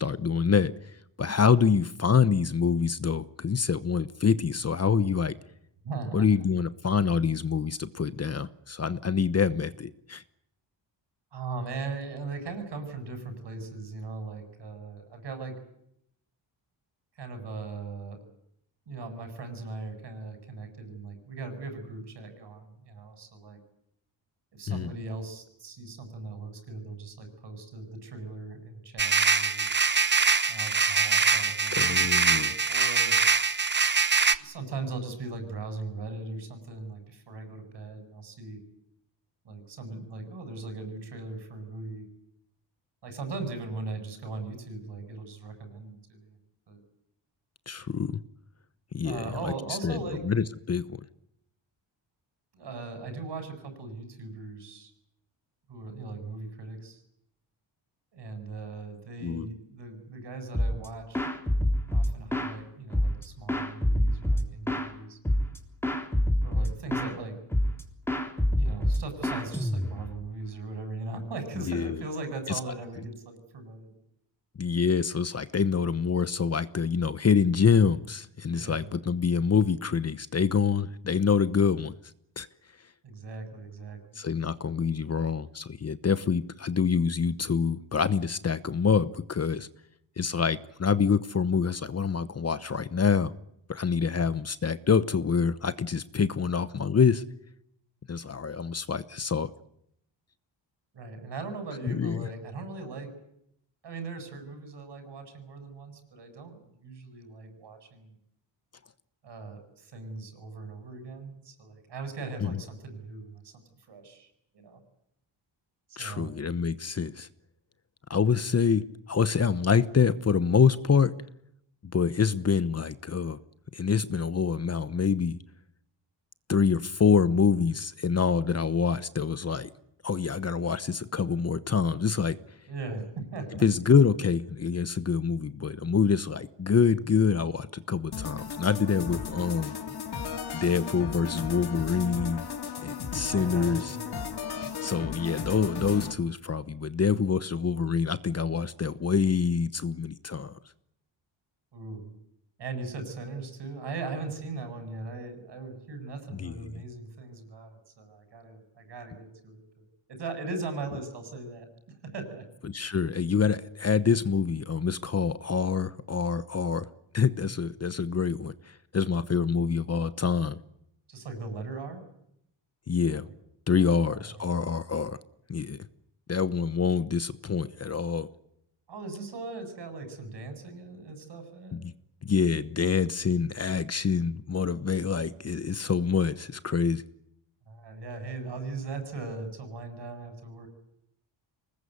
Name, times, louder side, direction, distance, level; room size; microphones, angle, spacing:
voice 1, 0.0-5.3 6.1-10.2 24.7-24.9 31.7-32.5 47.7-48.2 48.9-50.0 50.2-50.8 59.2-59.5 71.7-72.0 72.5-72.6 74.6-81.9 82.4-82.5 84.2-89.7 90.2-93.3 93.7-97.2 98.1-99.5 101.8-102.3 112.4-112.6 116.0-117.3 118.1-121.1 121.8-123.4 123.7-125.4 126.5-129.7 130.0-132.4 133.6-139.7 140.5-142.4 142.8-143.9 144.8-150.5 156.3-156.8 162.6-166.9 167.1-170.6 172.9-173.3 173.7-175.2 175.5-175.8 176.3-178.3 181.7-181.9 182.2-187.0, left 6 dB, 35° left, 1.0 m, -26 dB
voice 2, 5.8-6.3 11.3-15.5 17.2-18.2 18.9-23.6 24.5-29.7 30.5-33.2 34.3-38.6 39.4-42.1 43.0-46.4 46.7-46.8 49.0-50.2 52.5-54.9 55.7-57.0 58.1-61.4 61.9-65.2 66.4-67.4 68.6-73.9 78.5-78.9 83.0-84.0 100.9-103.1 103.8-108.1 109.2-113.6 113.9-114.8 115.9-116.3 132.7-133.6 143.2-144.1 151.7-152.1 152.6-161.7 162.0-162.5 171.1-172.0 173.2-173.3 173.8-174.3 178.9-181.8 187.7-190.7, right 3 dB, 60° right, 8.0 m, -39 dB
sound 1, 29.0-34.4, right 5 dB, 25° right, 1.1 m, -23 dB
sound 2, 60.5-60.9 61.1-62.6 62.9-64.9 65.3-65.6 65.8-67.2 67.5-67.8 68.1-70.2, equal, 5° left, 3.6 m, -26 dB
sound 3, 138.1-146.1, left 6 dB, 55° left, 3.0 m, -35 dB
24.5 x 20.5 x 9.6 m
cardioid pair, 115°, 46 cm